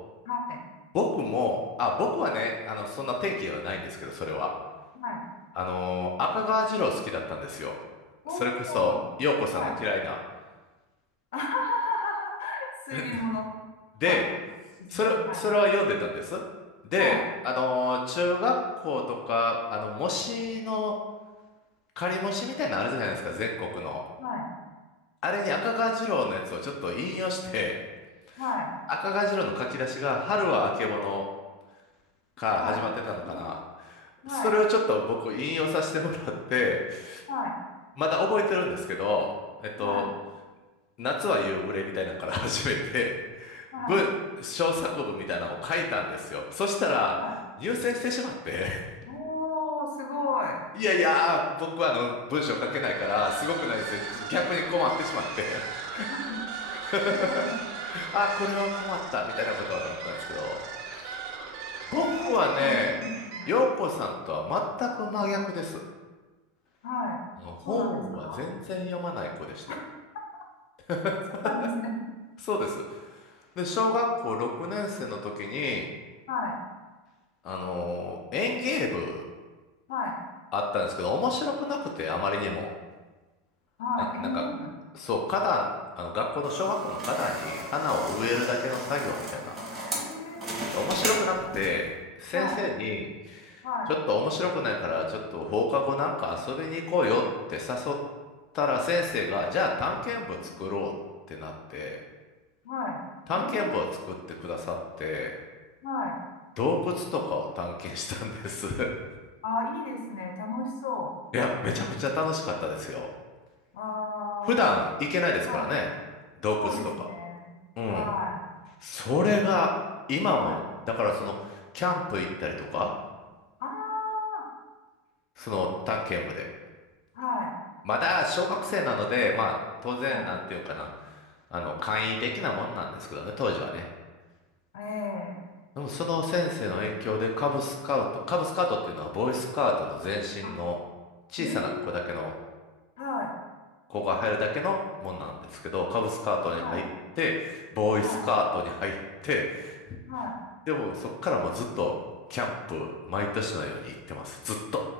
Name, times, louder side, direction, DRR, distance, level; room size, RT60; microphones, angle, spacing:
voice 1, 0.3-0.6 4.9-5.2 8.2-9.0 9.5-9.7 11.3-13.5 14.1-14.2 14.8-15.4 17.0-17.2 24.2-24.5 28.4-28.7 32.6-32.8 33.2-33.3 34.2-34.5 37.3-37.5 39.8-40.1 43.7-44.0 47.1-47.3 49.0-50.6 56.1-56.2 57.0-57.7 61.9-63.5 65.1-65.2 66.8-67.2 67.6-68.4 69.7-69.8 71.4-72.1 76.3-76.6 79.9-80.2 83.8-84.7 88.9-89.0 89.9-90.9 92.3-92.6 93.6-93.9 100.5-100.6 102.6-103.0 103.3-103.8 105.8-106.2 109.4-111.1 113.7-114.5 115.4-115.7 116.6-117.5 117.9-118.4 120.3-120.6 123.6-124.5 127.1-127.5 130.0-130.3 134.7-135.4 140.4-140.5 141.4-142.4 143.0-143.3 146.6-146.8 148.0-148.2 150.1-150.4, left 3 dB, 75° left, 3 dB, 0.7 m, -32 dB
voice 2, 0.9-4.5 5.6-7.8 8.3-8.9 9.2-10.2 12.9-13.2 14.0-14.2 14.9-16.4 16.9-18.5 18.8-20.9 22.0-24.0 25.2-27.8 28.3-28.4 29.0-31.2 32.4-34.0 34.4-37.2 38.0-39.3 39.6-40.1 41.0-43.1 43.4-44.1 44.4-47.2 47.6-48.8 50.8-55.6 55.9-56.1 56.8-57.4 57.8-60.6 60.9-61.2 61.9-62.9 63.5-65.8 67.4-69.6 70.9-71.5 72.4-72.8 73.6-75.9 77.4-79.2 80.5-82.7 84.3-84.4 84.9-85.7 86.0-89.5 90.7-91.9 92.2-93.5 94.1-97.2 97.5-97.9 98.5-100.9 101.3-102.0 103.3-104.1 104.4-105.3 106.6-108.9 111.3-113.1 114.4-115.9 116.4-116.7 117.8-118.1 118.8-119.7 120.1-120.6 121.0-122.9 125.4-126.5 127.9-130.9 131.5-133.8 135.8-140.8 141.3-141.7 142.1-142.3 143.9-146.8 147.2-149.0 149.2-149.8 150.7-151.9 152.3-154.8, left 3 dB, 35° left, 1 dB, 0.5 m, -28 dB
sound 1, 52.3-63.7, right 5 dB, 50° right, 0.5 m, -37 dB
sound 2, 86.4-91.9, right 1 dB, 15° right, 0.9 m, -35 dB
5.9 x 2.3 x 3.5 m, 1.2 s
supercardioid pair, 150°, 0 cm